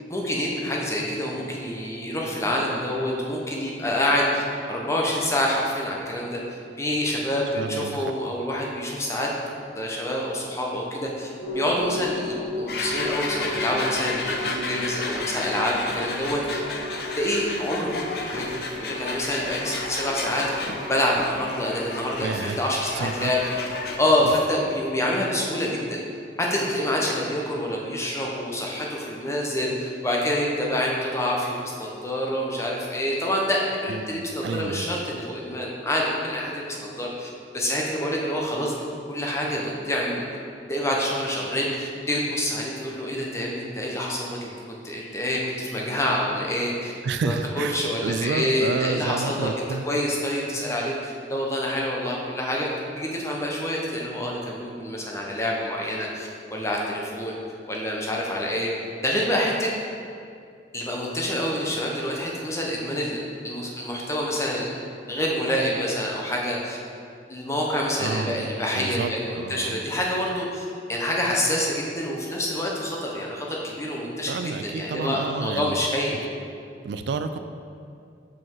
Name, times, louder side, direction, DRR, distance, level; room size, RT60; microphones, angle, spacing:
voice 1, 0.1-4.4 4.7-9.3 9.7-11.3 11.5-16.6 17.2-20.4 20.9-23.4 24.0-26.0 26.5-37.3 37.5-38.7 39.1-40.3 40.7-46.9 47.2-50.9 51.3-52.7 53.0-57.4 57.7-58.7 59.0-59.7 60.7-64.7 65.1-66.8 67.3-70.6 70.9-76.2, left 1 dB, 15° left, -2 dB, 0.8 m, -27 dB
voice 2, 7.6-8.1 22.2-22.6 23.0-23.3 24.2-24.3 33.9-34.8 47.0-49.8 68.0-69.8 74.3-75.8 76.8-77.4, right 4 dB, 70° right, 9 dB, 0.3 m, -30 dB
sound 1, 11.4-25.2, left 2 dB, 90° left, 1.2 m, -37 dB
sound 2, 12.7-24.0, left 3 dB, 60° left, 0.6 m, -32 dB
5.6 x 5.1 x 4.6 m, 2.4 s
head